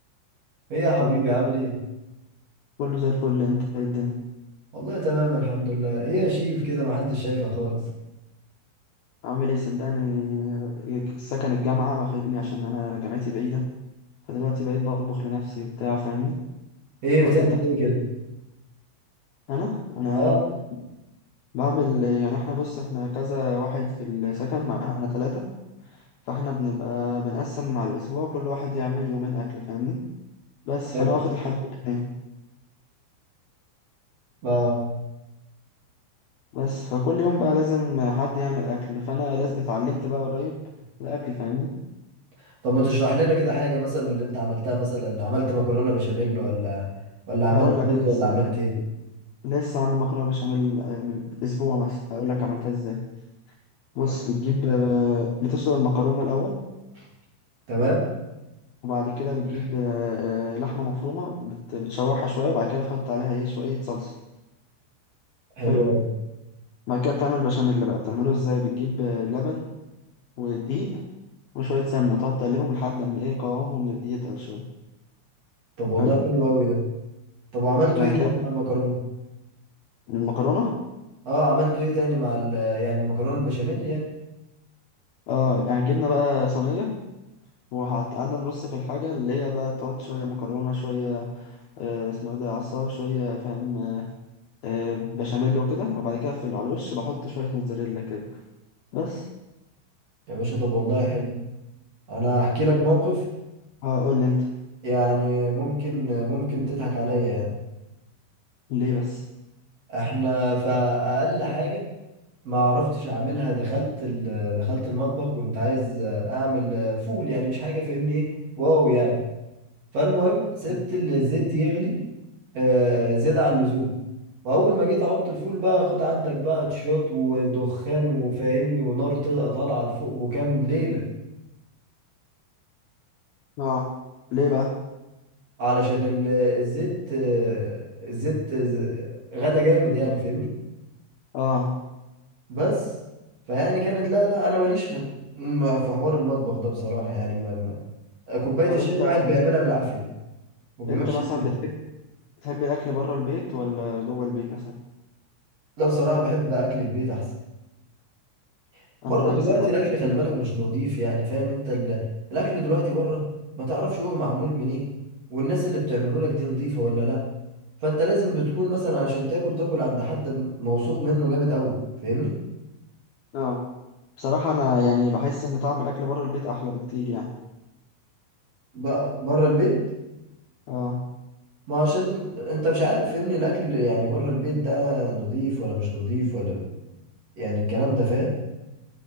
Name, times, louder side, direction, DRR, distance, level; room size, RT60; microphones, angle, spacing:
voice 1, 0.7-1.7 4.7-7.8 17.0-18.0 20.1-20.4 30.9-31.1 34.4-34.8 42.6-46.9 47.3-48.7 54.0-54.1 57.7-58.0 65.6-66.0 75.8-76.8 77.5-79.0 81.2-84.1 100.3-101.3 102.1-103.2 104.8-107.5 109.9-111.8 112.4-118.3 118.6-119.2 119.9-122.0 122.5-123.9 124.4-131.0 135.6-140.5 142.5-142.9 143.5-145.1 145.3-147.8 148.3-150.0 150.8-151.5 155.8-157.2 159.1-162.0 162.3-163.2 163.6-164.8 165.3-167.2 167.8-171.8 172.0-172.4 178.7-179.8 181.7-186.7 187.4-188.3, equal, 35° right, -5 dB, 3.4 m, -24 dB
voice 2, 2.8-4.2 9.2-13.6 14.3-16.4 17.2-17.6 17.8-17.9 19.5-20.4 21.5-25.5 26.3-30.0 30.6-31.6 31.8-32.1 36.5-40.6 41.0-41.8 47.5-48.4 49.4-53.0 54.0-56.6 58.8-64.1 65.7-65.9 66.9-69.7 70.4-71.0 71.6-74.6 76.0-76.2 78.0-78.3 80.1-80.8 85.3-86.9 87.7-94.1 94.6-98.3 98.9-99.2 103.8-104.5 108.7-109.2 133.6-133.9 134.3-134.8 141.3-141.8 148.7-149.4 150.9-151.7 152.4-154.8 159.0-159.7 173.3-173.6 174.2-177.3 180.7-181.0, left 5 dB, 70° left, -1 dB, 2.3 m, -26 dB
10.0 x 10.0 x 5.5 m, 0.97 s
omnidirectional pair, 5.7 m